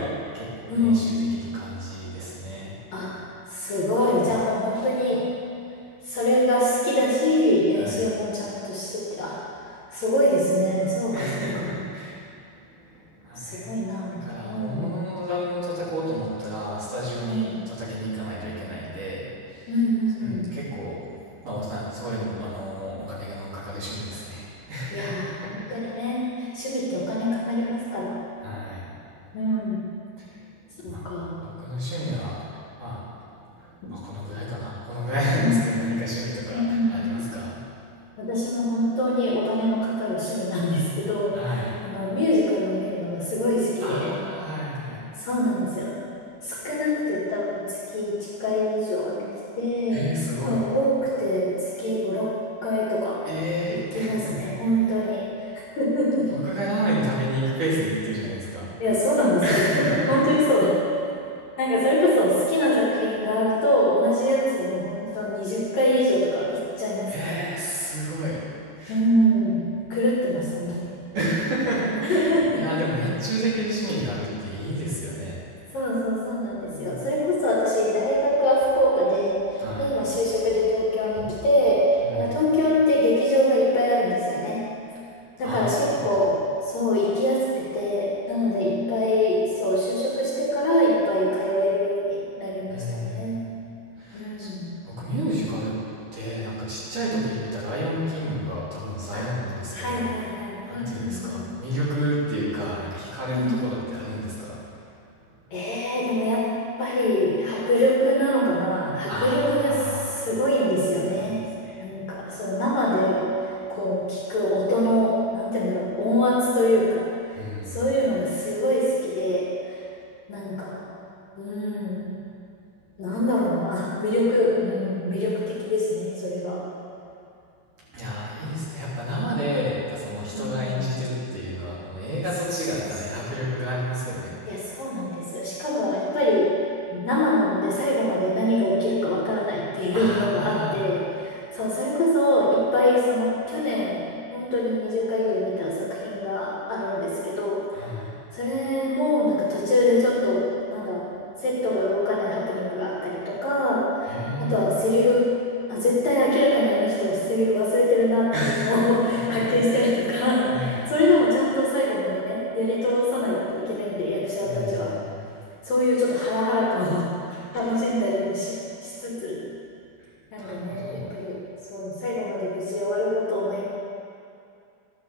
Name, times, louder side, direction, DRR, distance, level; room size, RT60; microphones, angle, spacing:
voice 1, 0.0-3.1 7.8-8.0 11.1-12.2 12.5-13.8 14.2-19.7 20.2-21.0 21.4-25.2 25.6-25.8 28.4-29.1 30.2-30.4 30.9-31.1 31.4-33.0 33.6-37.6 38.0-38.1 41.3-41.7 43.8-45.0 49.9-50.6 53.2-54.5 56.3-58.9 59.4-60.5 67.1-68.4 68.7-69.0 71.1-75.8 76.6-77.0 79.6-79.9 81.2-81.3 82.0-82.4 85.4-86.0 92.7-93.4 93.9-94.5 94.8-100.3 100.7-104.6 109.1-110.0 111.6-111.9 117.4-117.8 127.9-134.4 139.9-140.7 147.7-148.2 154.1-154.7 158.3-158.8 159.6-159.9 160.5-160.8 164.4-165.3 170.0-170.1 170.4-171.1, equal, 40° right, -8 dB, 4.3 m, -30 dB
voice 2, 0.7-1.1 2.9-3.1 3.5-5.2 6.0-9.4 9.9-11.7 13.4-15.0 17.2-17.6 19.7-20.5 24.9-28.2 29.3-29.8 30.8-31.4 35.4-35.6 35.9-36.0 36.5-37.0 38.2-44.2 45.2-46.0 46.4-49.3 49.6-50.0 50.4-52.3 52.6-53.2 53.7-56.3 58.8-60.7 61.6-67.4 68.9-69.6 69.9-70.9 72.1-72.8 75.7-84.6 85.4-93.4 94.1-94.7 97.1-97.2 99.1-99.3 99.7-101.4 103.3-103.6 105.5-106.5 106.8-109.8 110.1-111.5 111.8-117.1 117.7-119.8 120.3-120.9 121.4-122.1 123.0-126.6 130.2-130.8 133.1-133.2 134.5-136.5 136.9-144.0 144.3-147.9 148.3-150.4 150.7-151.1 151.4-155.3 155.7-164.9 165.7-169.4 170.3-171.4 171.7-173.7, left 1 dB, 50° left, -6 dB, 3.4 m, -24 dB
14.5 x 12.0 x 7.4 m, 2.5 s
omnidirectional pair, 5.9 m